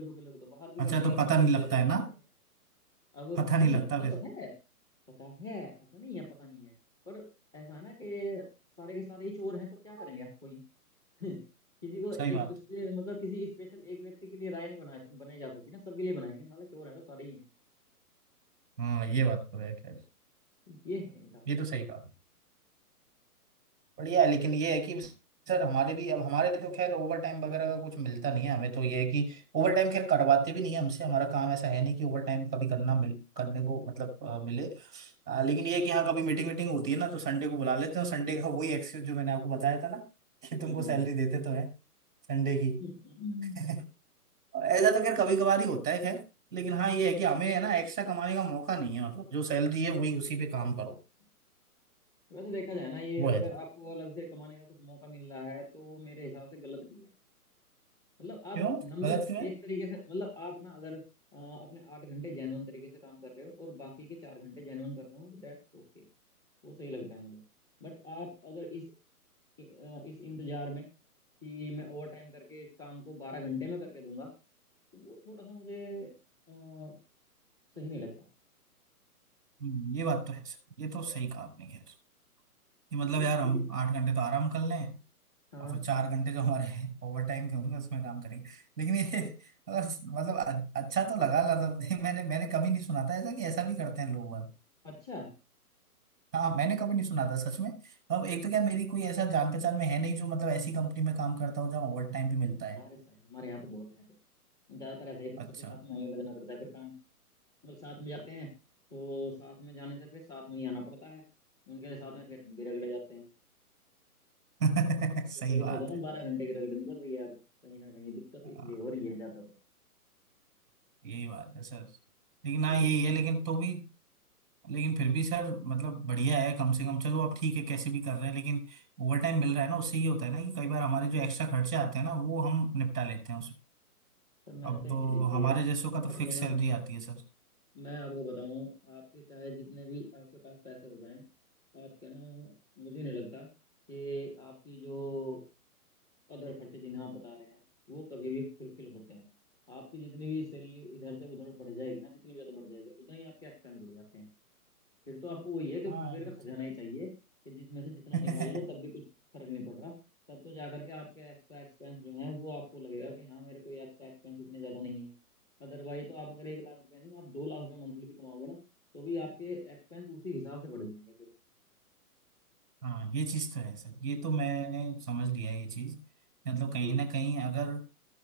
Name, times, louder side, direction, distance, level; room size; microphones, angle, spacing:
voice 1, 0.0-1.8 3.1-4.5 5.2-6.7 7.1-8.4 8.8-10.6 11.2-11.5 11.8-17.4 20.7-21.4 32.7-33.0 40.6-41.1 42.8-43.6 46.6-46.8 52.3-57.1 58.2-61.0 61.3-66.0 66.6-67.4 67.8-68.9 69.6-70.9 71.4-74.3 74.9-76.1 76.5-76.9 77.8-78.2 83.0-83.9 85.5-85.8 94.8-95.3 102.7-104.0 104.7-106.9 107.6-108.5 108.9-111.2 111.7-113.2 115.5-117.4 117.6-119.4 122.6-123.0 134.5-135.6 136.1-136.6 137.7-141.2 141.7-143.5 143.9-145.4 146.3-147.6 147.9-149.2 149.7-154.3 155.1-157.1 157.4-159.0 159.3-160.0 160.3-165.1 165.6-168.6 168.9-171.3 176.7-177.0, left 2 dB, 5° right, 0.4 m, -41 dB
voice 2, 0.8-2.1 3.4-4.2 10.0-10.1 12.2-12.5 18.8-20.0 21.5-22.0 24.0-25.1 25.5-40.0 40.4-41.7 42.3-42.8 43.6-43.8 44.5-46.2 46.5-51.0 53.2-53.4 58.6-59.5 79.6-81.8 82.9-84.9 85.6-89.3 89.7-94.5 96.3-97.8 98.1-102.8 105.4-105.7 114.6-115.8 121.0-121.9 122.4-123.9 124.6-133.5 134.6-137.2 155.9-156.1 158.1-158.5 172.8-176.0 176.4-177.8, right 5 dB, 80° right, 6.1 m, -30 dB
21.0 x 7.1 x 2.4 m
hypercardioid pair, 155°, 46 cm